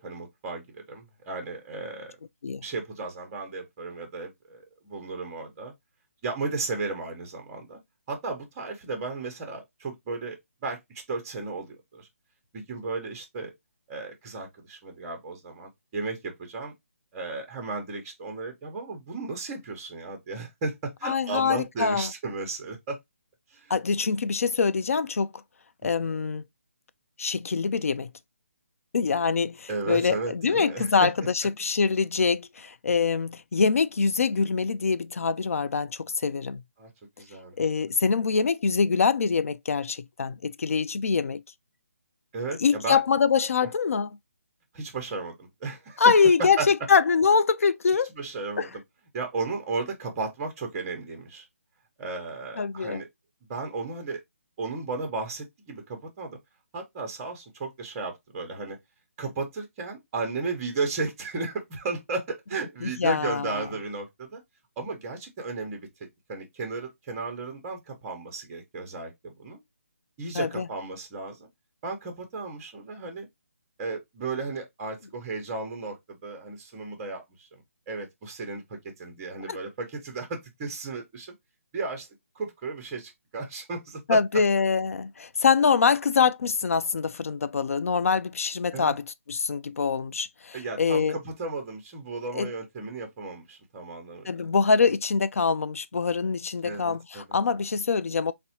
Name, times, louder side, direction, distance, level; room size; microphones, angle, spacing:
voice 1, 0.0-2.1 2.6-5.7 6.2-7.8 8.1-10.4 10.6-10.8 11.1-12.1 12.5-13.5 13.9-16.7 17.1-23.0 23.5-23.7 25.8-25.9 29.7-31.1 36.8-36.9 37.2-37.6 42.3-43.0 44.7-46.0 46.6-46.7 48.2-48.7 49.1-51.5 52.0-53.1 53.5-54.2 54.6-56.4 56.7-58.8 59.2-64.4 64.8-65.9 66.3-69.6 70.2-71.5 71.8-73.3 73.8-81.3 81.7-82.1 82.3-84.2 88.7-89.0 90.5-94.5 96.6-97.2, right 3 dB, 20° right, 0.8 m, -34 dB
voice 2, 21.0-22.1 23.7-25.3 25.8-26.4 27.2-28.1 28.9-36.6 37.6-41.4 42.6-44.2 46.0-48.1 48.6-48.7 52.6-53.0 62.8-63.5 70.3-70.6 79.5-79.6 84.1-91.2 92.3-92.5 94.3-98.3, left 5 dB, 75° left, 0.3 m, -24 dB
4.0 x 2.1 x 2.8 m
hypercardioid pair, 160°, 8 cm